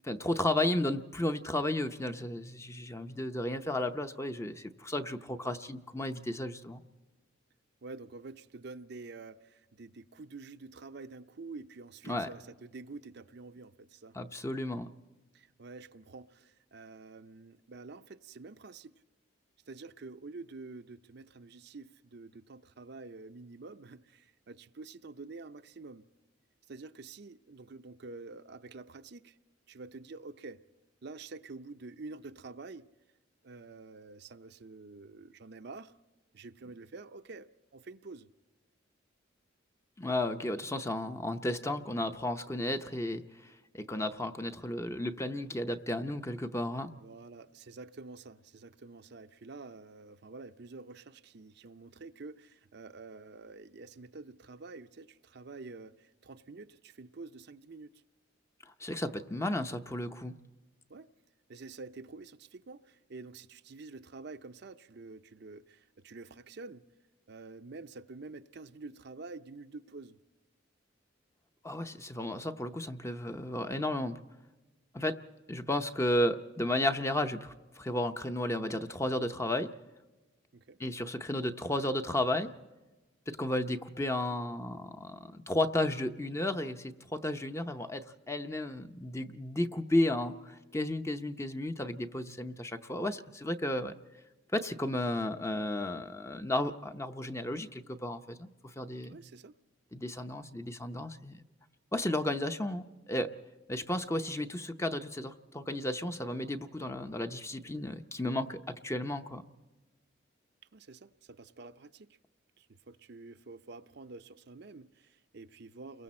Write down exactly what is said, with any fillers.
Enfin, trop travailler me donne plus envie de travailler au final, c'est c'est j'ai j'ai envie de de rien faire à la place, quoi et je c'est pour ça que je procrastine. Comment éviter ça justement? Ouais, donc en fait, tu te donnes des, heu, des des coups de jus de travail d'un coup et puis ensuite, Ouais, heu, ça te dégoûte et tu as plus envie, en fait, c'est ça? absolument. Ouais, je comprends. Hem, bah, là, en fait, c'est le même principe. C'est-à-dire qu'au lieu de de te mettre un objectif de de temps de travail, heu, minimum, bah, tu peux aussi t'en donner un maximum. C'est-à-dire que si donc donc heu, avec la pratique, tu vas te dire: «OK, là, je sais qu'au bout d'une heure de travail, heu, ça me se j'en ai marre, j'ai plus envie de le faire. OK, on fait une pause». Ouais, OK, ouais, de toute façon, c'est en en testant qu'on apprend à se connaître et et qu'on apprend à connaître le le planning qui est adapté à nous quelque part, hein? Voilà, c'est exactement ça, c'est exactement ça et puis là, heu, enfin voilà, il y a plusieurs recherches qui qui ont montré que, heu heu, il y a ces méthodes de travail où tu sais, tu travailles, heu, trente minutes, tu fais une pause de cinq dix minutes. C'est vrai que ça peut être malin ça pour le coup. Ouais, mais c'est ça a été prouvé scientifiquement et donc si tu divises le travail comme ça, tu le tu le tu le fractionnes, heu, même ça peut même être quinze minutes de travail, dix minutes de pause. Ah ouais, c'est c'est vraiment ça pour le coup, ça me plaît v énormément. En fait, je pense que de manière générale, je vais pr prévoir un créneau, allez, on va dire de trois heures de travail OK. et sur ce créneau de trois heures de travail, peut-être qu'on va le découper en trois tâches de une heure et ces trois tâches de une heure, elles vont être elles-mêmes dé découpées en quinze minutes, quinze minutes, quinze minutes avec des pauses de cinq minutes à chaque fois. Ouais, c'est c'est vrai que ouais. En fait, c'est comme un un arbre un arbre généalogique quelque part, en fait, hein. Faut faire des Ouais, c'est ça. des descendances et des descendances et ouais, c'est de l'organisation, hein et et je pense que, ouais, si je mets tout ce cadre et toute cette or organisation, ça va m'aider beaucoup dans la dans la discipline, heu, qui me manque actuellement, quoi. Ouais, c'est ça, ça passe par la pratique. Une fois que tu faut faut apprendre sur soi-même et puis voir,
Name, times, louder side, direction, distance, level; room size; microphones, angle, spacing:
voice 1, 0.0-6.8 12.1-12.3 14.1-14.9 40.0-46.9 58.7-60.3 71.6-74.2 74.9-75.2 75.5-79.7 80.8-82.5 83.3-93.9 94.5-99.2 99.9-101.4 101.9-103.3 103.7-109.5, left 1 dB, 15° left, 0.7 m, -33 dB
voice 2, 7.8-14.2 15.3-19.0 19.7-26.1 26.7-29.4 29.7-30.6 31.0-32.9 33.4-35.9 36.3-37.5 37.7-38.3 46.9-57.9 60.9-61.1 61.5-66.9 67.3-70.2 80.5-80.8 99.1-99.6 110.7-112.2 112.6-116.0, right 3 dB, 55° right, 0.6 m, -48 dB
30.0 x 22.5 x 4.3 m
head